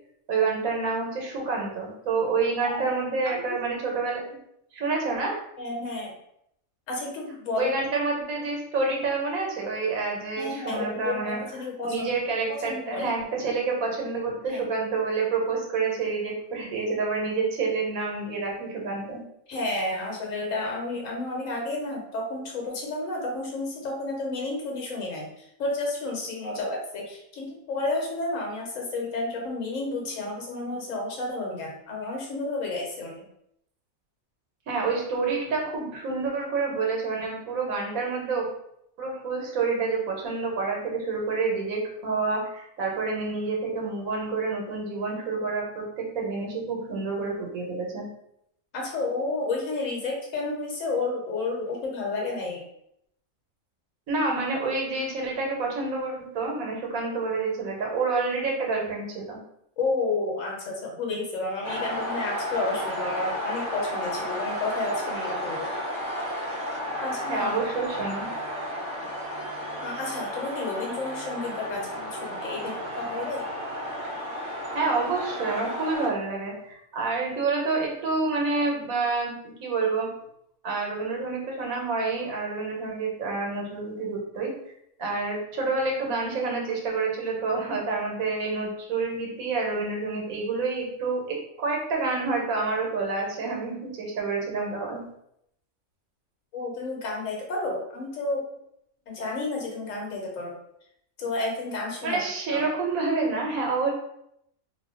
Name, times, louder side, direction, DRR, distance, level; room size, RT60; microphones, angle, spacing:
voice 1, 0.3-4.3 4.7-5.3 7.6-11.4 11.8-19.2 34.7-38.5 39.0-48.1 54.1-59.4 67.3-68.3 74.7-80.1 80.6-84.5 85.0-95.0 102.0-103.9, right 4 dB, 80° right, 0 dB, 1.2 m, -28 dB
voice 2, 2.6-2.9 3.2-3.6 5.6-6.2 6.9-7.7 10.4-12.1 12.5-13.1 14.5-14.6 19.5-33.3 48.7-52.6 59.8-65.7 67.0-67.5 69.8-73.5 96.5-98.4 99.1-100.6 101.2-102.2 102.5-102.7, left 2 dB, 70° left, -1 dB, 1.2 m, -31 dB
sound 1, 61.6-76.1, equal, 60° right, 0.9 m, -33 dB
2.6 x 2.2 x 3.6 m, 0.75 s
omnidirectional pair, 1.4 m